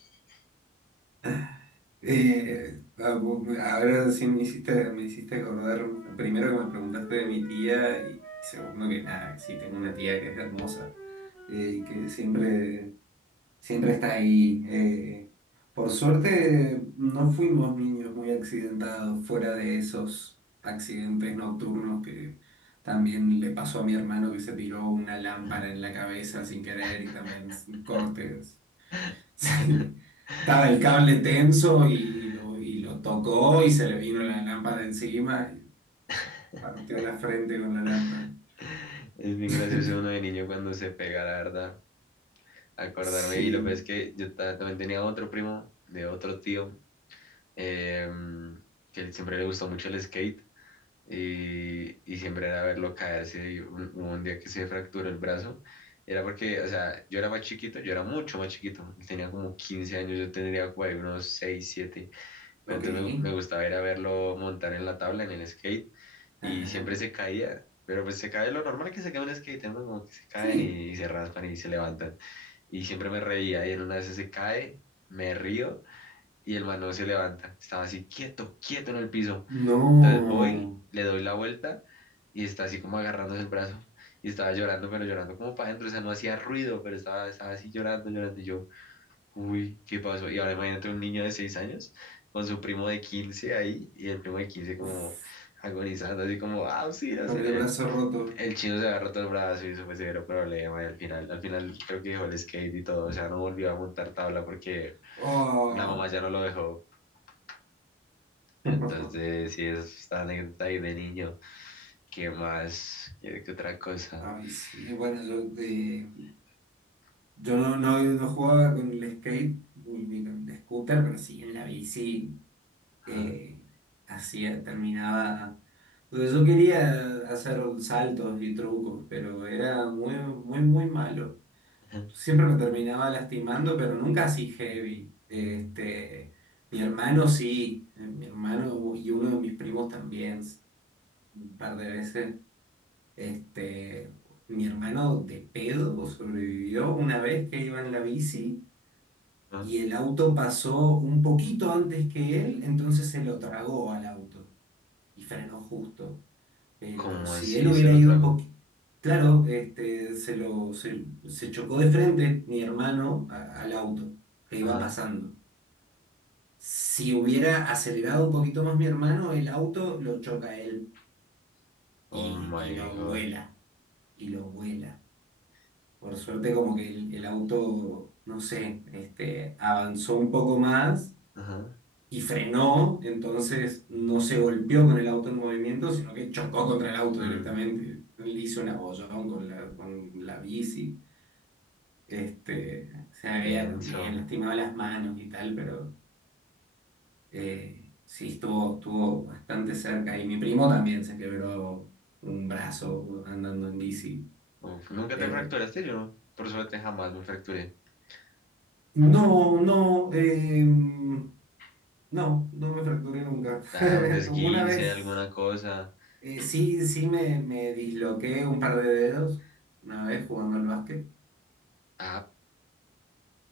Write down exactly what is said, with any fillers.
Eh, ah, bu- ahora sí me hiciste, me hiciste acordar, primero que me preguntaste de mi tía y segundo que nada, sí tengo una tía que es hermosa eh, y que siempre, siempre está ahí. Eh, por suerte no fuimos niños muy accidentados fuera de esos accidentes nocturnos que también le pasó a mi hermano que se tiró una lámpara en la cabeza sin querer y también cortes. Sí. Estaba el cable tenso y lo, y lo tocó y se le vino la lámpara encima y partió la frente con la lámpara. Es bien gracioso uno de niño cuando se pega, la verdad. Acordarme, y lo que es Sí, que yo ta- también tenía otro primo de otro tío em, que siempre le gustó mucho el skate y, y siempre era verlo caerse. Y un, hubo un día que se fracturó el brazo, era porque, o sea, yo era más chiquito, yo era mucho más chiquito, él tenía como quince años, yo tendría por ahí unos seis siete, pero ok. entonces me, me gustaba ir a verlo montar en la tabla, en el skate, y Ajá. siempre se caía, pero pues se cae lo normal que se cae un skate, ¿no? Como que se caen Sí. y, se raspan y se levantan, y siempre me reía, y en una vez se cae, me río, y el man no se levanta, estaba así quieto, quieto en el piso, entonces voy, No. le doy la vuelta y está así como agarrándose el brazo y estaba llorando, pero llorando como para adentro, o sea, no hacía ruido, pero estaba, estaba así llorando, llorando y yo, uy, ¿qué pasó? Y ahora imagínate un niño de seis años con su primo de quince ahí y el primo de quince como Uf, agonizando, así como, ah, sí, no con el sé. brazo roto. El chino se había roto el brazo y eso fue severo problema y al final, al final creo que dejó el skate y todo, o sea, no volvió a montar tabla porque la mamá Oh. ya no lo dejó. Entonces, sí, es esta anécdota ahí de niño. ¿Qué más? ¿Qué, qué otra cosa? Ay, sí, bueno, yo, de, yo no, no, no jugaba con el skate ni, ni con el scooter, pero sí en la bici. Ajá. eh, Hacía, terminaba. Porque yo quería hacer saltos y trucos, pero era muy, muy, muy malo. Siempre me terminaba lastimando, pero nunca así heavy. Este, mi hermano sí, eh, mi hermano y uno de mis primos también, un par de veces. Este, Mi hermano de pedo sobrevivió una vez que iba en la bici Ajá. y el auto pasó un poquito antes que él, entonces se lo tragó al auto y frenó justo. Pero ¿Cómo si él así se hubiera lo ido un trajo? poquito, claro, este, se lo, se, se chocó de frente mi hermano a- al auto que iba Ajá. pasando. Si hubiera acelerado un poquito más mi hermano, el auto lo choca a él Oh y, y my lo God. vuela, y lo vuela. Por suerte como que el, el auto, no sé, este, avanzó un poco más Ajá. y frenó, entonces no se golpeó con el auto en movimiento, sino que chocó contra el auto Mm. directamente. Le hizo un abollón con la, con la bici. Este, se había también Denso. lastimado las manos y tal, pero eh, sí estuvo, estuvo bastante cerca. Y mi primo también se quebró un brazo andando en bici. Uf, ¿nunca te Eh, fracturaste? Yo no. Por suerte jamás me fracturé. no, no, eh, no, no me fracturé nunca. Ah, un Una esguince, vez. alguna cosa. Eh, sí, sí me, me disloqué un par de dedos una vez jugando al básquet. Ah,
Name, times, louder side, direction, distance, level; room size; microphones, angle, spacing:
voice 1, 1.2-1.6 2.0-10.9 11.5-12.9 13.6-15.2 15.8-20.3 20.6-22.4 22.8-28.4 29.4-29.9 30.5-35.7 36.6-38.4 39.5-40.0 43.1-43.8 62.7-63.3 66.4-66.9 70.4-70.7 79.5-80.7 94.8-94.9 97.3-98.3 105.2-106.0 108.6-109.1 114.2-116.3 117.4-122.4 123.1-123.6 124.1-125.5 126.1-131.3 132.2-136.3 136.7-140.5 141.3-142.4 143.2-144.1 144.5-148.6 149.6-154.5 155.2-156.2 156.8-158.4 159.0-164.2 164.5-165.3 166.6-170.9 172.1-173.5 174.2-175.0 176.0-181.2 182.1-191.0 192.1-195.9 197.3-197.8 198.1-201.9 202.2-204.3 205.2-205.5 208.9-211.3 212.1-214.9 216.2-219.4 219.8-221.1, right 1 dB, 75° right, 0.5 m, -27 dB
Wind instrument woodwind instrument, 5.9-12.2, right 2 dB, 5° left, 0.6 m, -44 dB
voice 2, 26.8-27.6 27.9-28.0 28.9-29.1 29.4-29.8 30.3-30.5 32.3-32.4 36.1-37.1 37.8-38.3 38.6-41.7 42.5-46.7 47.1-48.6 48.9-50.8 51.1-67.6 67.9-74.8 75.1-76.2 76.5-79.7 80.0-80.6 80.9-82.0 82.3-89.0 89.3-98.0 98.4-105.4 105.7-106.8 107.5-107.6 108.6-115.0 123.0-123.4 131.9-132.1 149.5-149.7 156.9-158.3 164.6-164.9 172.1-173.2 181.4-181.7 187.2-187.5 193.4-194.2 197.4-197.5 204.6-206.1 206.4-207.7 208.1-208.2 211.6-211.7 213.7-215.9 216.4-216.5 222.0-222.2, left 3 dB, 50° left, 0.6 m, -33 dB
2.6 x 2.0 x 2.5 m
head